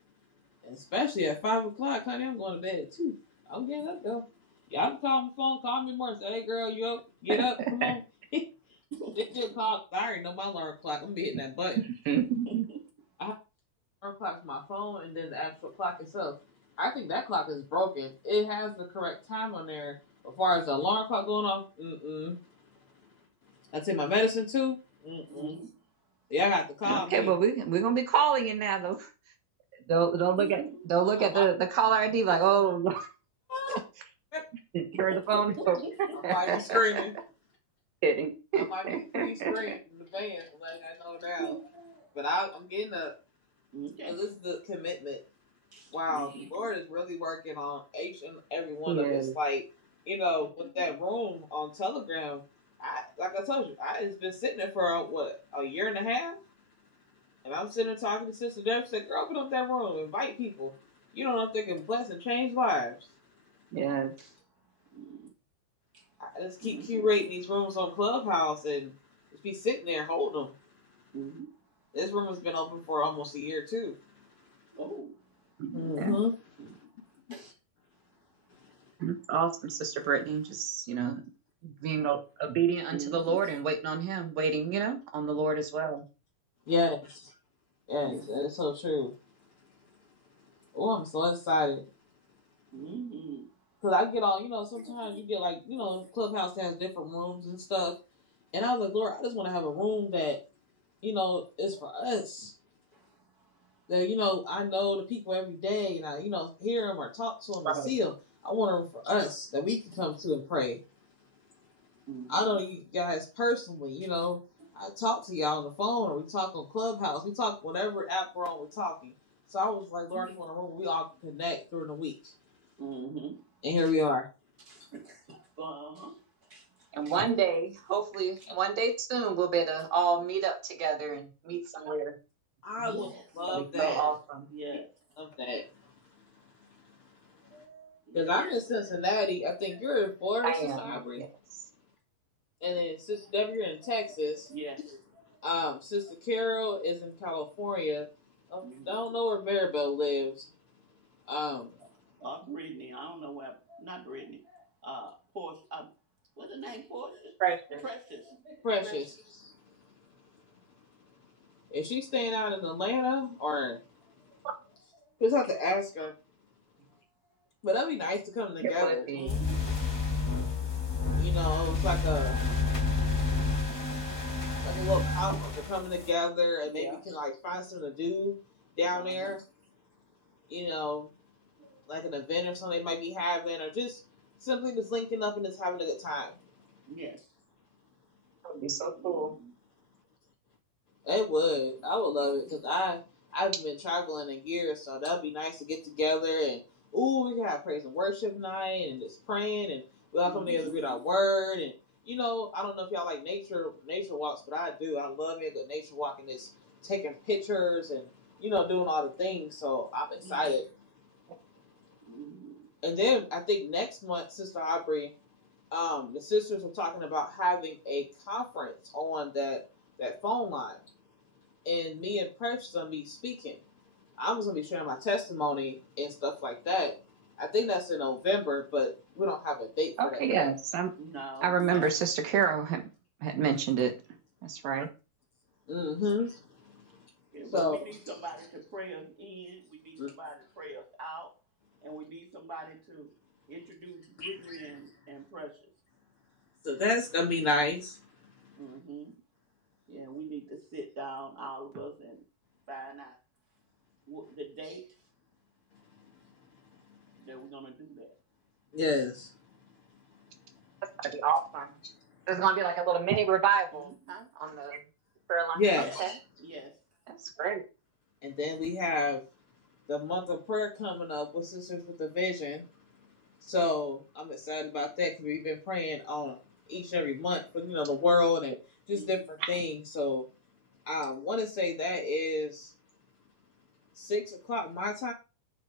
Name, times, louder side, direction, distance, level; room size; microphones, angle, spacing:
voice 1, 0.6-3.1 3.5-4.2 4.7-8.0 8.3-8.4 9.4-11.8 13.2-13.3 14.0-16.3 16.8-19.9 20.2-22.4 23.7-24.8 25.0-25.5 26.3-27.3 31.2-31.4 33.5-33.8 34.3-34.4 36.3-37.1 38.6-38.8 39.1-39.8 40.1-41.5 42.2-43.1 44.1-45.2 45.9-49.6 50.1-52.4 52.8-56.4 57.4-60.7 61.1-63.0 66.2-68.9 69.4-70.5 71.9-73.9 75.7-76.3 86.7-87.3 87.9-89.1 90.7-91.8 93.8-97.9 98.5-100.4 101.0-102.5 103.9-108.1 108.4-110.8 112.3-114.4 114.7-119.1 119.5-122.3 123.6-124.3 132.6-133.1 133.4-134.0 135.2-135.7 138.1-141.2 142.6-144.5 145.4-148.1 148.5-150.5 151.3-151.7 158.6-159.0 159.4-159.5 161.7-163.8 165.2-166.1 167.6-169.1 171.2-172.4 174.6-178.3 178.8-179.4 180.5-181.1 181.9-184.0 184.4-186.3 191.0-193.0 193.3-196.6 196.9-199.8 200.1-201.7 202.1-206.5 206.8-208.1 208.4-210.6 212.8-215.1 215.7-219.6 220.0-220.8 221.7-223.6 224.2-226.9 227.4-230.5 235.7-236.4 237.5-237.8 240.0-240.1 244.2-244.3 246.6-248.0 258.7-259.3 265.5-265.9 268.2-269.2 269.9-272.6 273.4-276.4 276.7-278.5 278.9-279.2 279.5-280.2 280.9-282.7 284.0-285.1, left 3 dB, 45° left, 2.7 m, -31 dB
voice 2, 7.3-7.9 11.8-12.7 26.9-29.1 29.9-30.6 30.9-33.1 33.7-33.8 34.7-35.8 36.2-37.0 38.0-39.8 41.4-41.6 48.9-49.4 63.7-64.1 75.6-76.2 79.0-81.2 81.6-86.0 107.6-108.0 126.9-132.2 133.5-134.1 140.4-141.3 157.4-157.8 168.6-169.3 188.4-189.3 230.0-230.9 231.4-232.8 233.2-233.9 234.4-234.9 261.0-261.7 262.3-264.8 265.3-265.6 266.0-266.1 267.1-267.6 279.4-279.5, right 7 dB, 85° right, 3.2 m, -28 dB
voice 3, 12.5-12.9 25.3-25.8 30.4-30.8 34.9-36.3 41.1-41.2 41.7-42.3 43.7-44.2 45.7-46.5 61.7-61.8 64.2-64.3 64.9-65.3 65.9-66.1 66.6-66.9 67.2-67.3 71.1-71.6 74.7-75.3 75.8-76.0 76.6-77.5 79.0-79.1 82.9-83.6 88.0-88.4 92.7-93.6 94.8-95.2 95.8-96.1 101.7-101.8 102.9-103.9 112.1-112.6 114.1-114.3 114.6-114.7 120.1-120.3 122.8-123.6 124.7-127.2 132.8-134.2 134.5-134.9 137.5-138.3 139.7-140.0 143.1-143.2 144.0-145.6 148.6-148.9 151.8-151.9 152.2-155.9 156.4-157.4 157.7-159.0 164.3-164.4 165.0-165.1 166.8-167.0 169.1-169.7 171.6-171.9 176.6-177.1 178.9-179.4 181.6-181.8 186.9-187.2 188.9-189.5 192.2-192.8 200.3-200.8 210.2-210.5 212.0-212.7 231.0-232.1 235.8-235.9 237.3-241.4 241.8-243.1 243.5-245.7 248.6-249.2 249.9-252.2 252.7-253.2 254.1-255.0 257.2-258.2 263.7-264.2 265.7-266.0 266.4-266.8 268.5-268.6 278.9-279.2, right 3 dB, 30° right, 2.5 m, -43 dB
sound 1, 169.3-176.1, left 3 dB, 15° left, 2.8 m, -30 dB
9.3 x 6.1 x 4.8 m
omnidirectional pair, 4.0 m